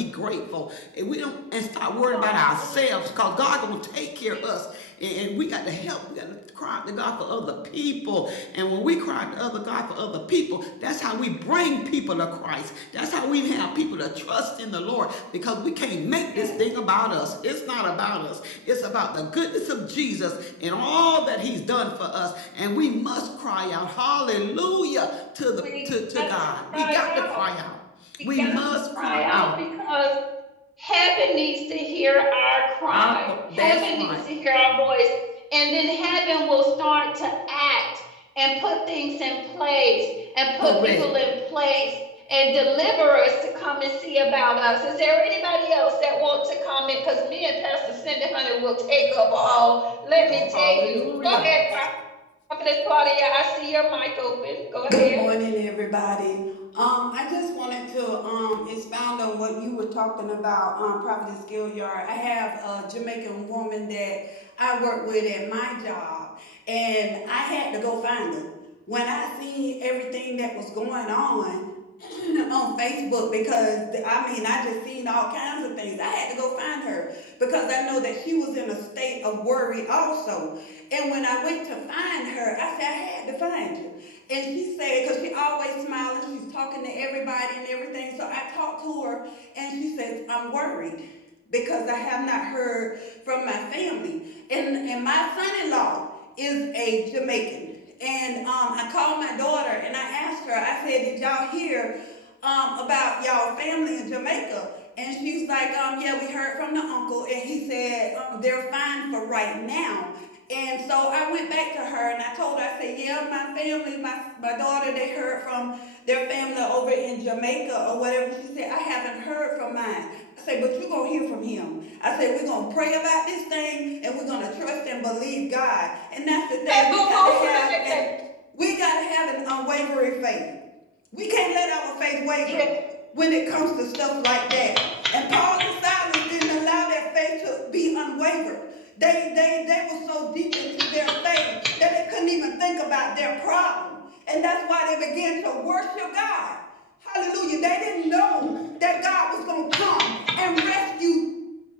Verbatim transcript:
be grateful. And we don't and start worrying about ourselves, because God gonna take care of us. And we got to help. We got to cry to God for other people. And when we cry to other God for other people, that's how we bring people to Christ. That's how we have people to trust in the Lord, because we can't make this thing about us. It's not about us. It's about the goodness of Jesus and all that he's done for us. And we must cry out, hallelujah, to the to, to God. We got to cry out. We must cry out. Because heaven needs to hear our cry. Uh, heaven needs right. to hear our voice. And then heaven will start to act and put things in place and put Correct. people in place and deliverers to come and see about us. Is there anybody else that wants to comment? Because me and Pastor Cindy Hunter will take up all. Let me tell you. Go ahead, Prophetess Claudia. I see your mic open. Go ahead. Good morning, everybody. Um, I just wanted to um, expound on what you were talking about, um, Prophetess Gilliard. I have a Jamaican woman that I work with at my job, and I had to go find her. When I seen everything that was going on on Facebook, because, I mean, I just seen all kinds of things. I had to go find her because I know that she was in a state of worry also. And when I went to find her, I said, I had to find you. And she said, because she always smiling, she's talking to everybody and everything. So I talked to her, and she says, I'm worried because I have not heard from my family. And, and my son-in-law is a Jamaican. And um, I called my daughter, and I asked her, I said, did y'all hear um, about y'all family in Jamaica? And she's like, um, yeah, we heard from the uncle. And he said, um, they're fine for right now. And so I went back to her and I told her, I said, yeah, my family, my, my daughter, they heard from their family over in Jamaica or whatever. She said, I haven't heard from mine. I said, but you're going to hear from him. I said, we're going to pray about this thing and we're going to trust and believe God. And that's the thing. We got to have, and we got to have an unwavering faith. We can't let our faith waver when it comes to stuff like that. And Paul and Silas didn't allow their faith to be unwavered. They, they, they were so deep into their faith that they couldn't even think about their problem. And that's why they began to worship God. Hallelujah. They didn't know that God was going to come and rescue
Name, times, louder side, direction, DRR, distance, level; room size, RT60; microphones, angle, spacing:
voice 1, 0.0-27.8 28.2-29.6 32.9-34.2 40.6-41.0 50.1-51.4, left 4 dB, 85° left, 7 dB, 0.5 m, -25 dB
voice 2, 26.7-27.4 28.4-28.6 29.0-29.5 29.9-30.1 30.8-33.3 33.6-35.1 35.5-37.8 38.4-40.0 40.3-41.9 42.3-49.7 50.0-51.9 52.6-55.2 126.7-128.0 132.5-132.7 140.8-140.9 148.4-148.5, equal, ahead, -3 dB, 1.1 m, -21 dB
voice 3, 54.9-56.4 56.7-68.4 68.9-71.6 72.0-91.1 91.5-96.0 96.4-97.7 98.0-102.1 102.4-104.7 105.0-128.0 128.5-130.4 131.1-132.6 133.1-134.8 135.1-138.6 139.0-141.5 141.8-144.0 144.3-146.6 147.0-148.5 148.8-151.2, left 1 dB, 50° left, 1 dB, 1.1 m, -25 dB
5.1 x 4.3 x 5.4 m, 0.97 s
head